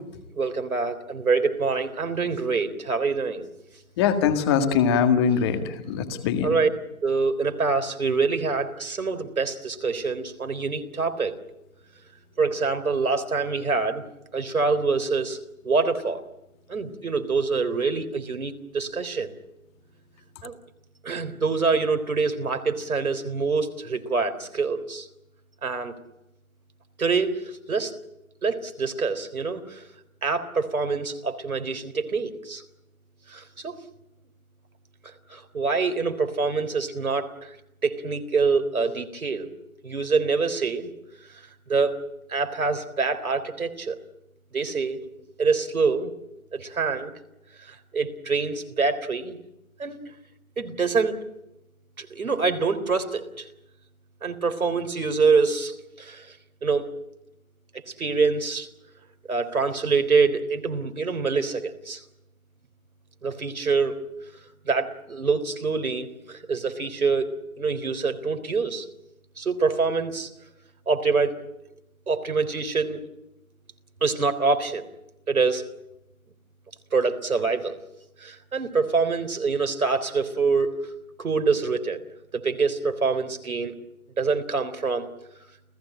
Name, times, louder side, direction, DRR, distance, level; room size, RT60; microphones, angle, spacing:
voice 1, 0.4-3.5 6.4-6.7 7.0-11.4 12.4-14.0 14.3-15.4 15.6-16.2 16.7-19.3 20.4-20.6 21.0-25.1 25.6-25.9 27.0-27.9 28.4-29.9 30.2-32.6 33.3-33.7 35.0-37.5 37.8-39.5 39.8-40.9 41.7-42.0 42.3-44.0 44.5-45.0 45.4-46.1 46.5-47.1 47.6-49.4 49.8-50.0 50.6-51.2 52.0-53.5 54.2-56.4 56.6-56.9 57.9-58.7 59.3-62.0 63.2-63.9 64.7-67.3 67.6-68.9 69.4-70.3 70.9-71.4 72.1-73.0 74.0-74.9 75.3-75.7 76.9-77.8 78.2-80.8 81.2-82.0 82.3-83.7 84.2-85.1, right 4 dB, 80° right, 8 dB, 3.7 m, -25 dB
voice 2, 4.0-6.5, left 7 dB, 20° left, 8 dB, 1.8 m, -22 dB
30.0 x 16.5 x 9.0 m, 0.92 s
figure-of-eight pair, 155°, 42 cm